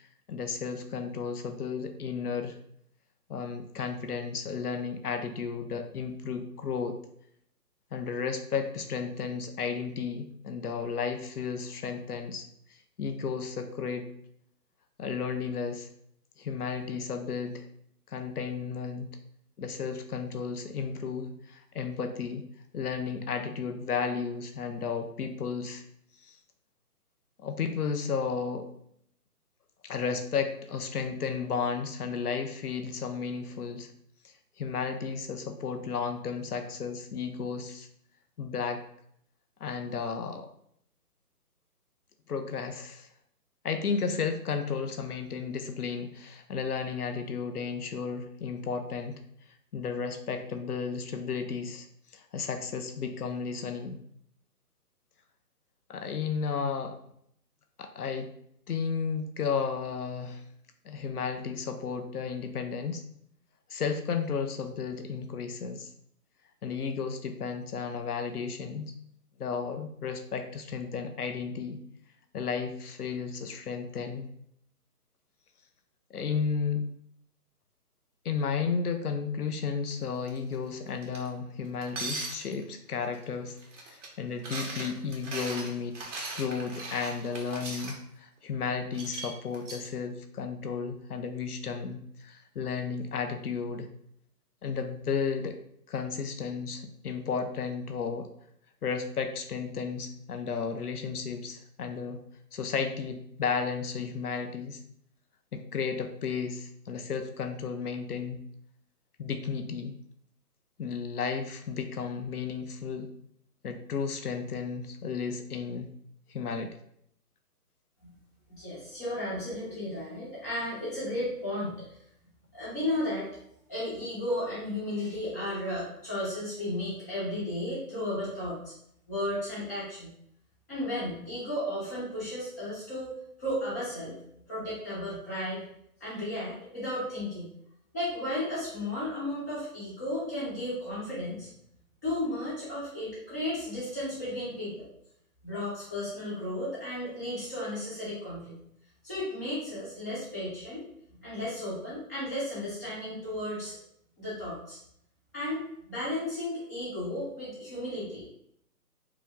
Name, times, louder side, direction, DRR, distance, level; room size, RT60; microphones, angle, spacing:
voice 1, 0.3-2.6 3.3-7.0 7.9-12.5 13.0-14.1 15.0-15.9 16.4-17.6 18.1-19.1 19.6-22.4 22.7-25.8 26.2-26.4 27.4-28.7 29.8-33.9 34.6-37.9 38.4-38.8 39.6-40.5 42.3-43.1 43.6-49.2 49.7-51.9 52.1-54.0 55.9-57.0 57.8-58.3 58.7-60.4 60.8-63.0 63.7-65.9 66.6-68.9 69.4-71.8 72.3-74.3 76.1-76.9 78.2-83.6 83.8-86.0 86.3-93.9 94.6-95.6 95.9-98.3 98.8-102.2 102.5-104.8 105.5-108.4 109.2-110.0 110.8-113.1 113.6-115.9 116.3-116.8, left 5 dB, 70° left, 7 dB, 0.7 m, -33 dB
sound 1, 80.3-80.6 81.0-81.3 81.8-82.6 83.1-83.2 83.5-84.1 84.4-87.9 88.9-89.9, right 2 dB, 50° right, 1.1 m, -38 dB
voice 2, 118.6-121.9 122.5-123.3 123.7-128.7 129.1-130.1 130.7-133.1 133.4-134.2 134.5-135.6 136.0-137.5 137.9-141.5 142.0-144.9 145.4-148.5 149.0-150.8 151.2-153.7 154.2-154.8 155.3-158.3, left 1 dB, 10° left, -10 dB, 1.0 m, -34 dB
4.8 x 2.2 x 3.6 m, 0.70 s
hypercardioid pair, 165°, 47 cm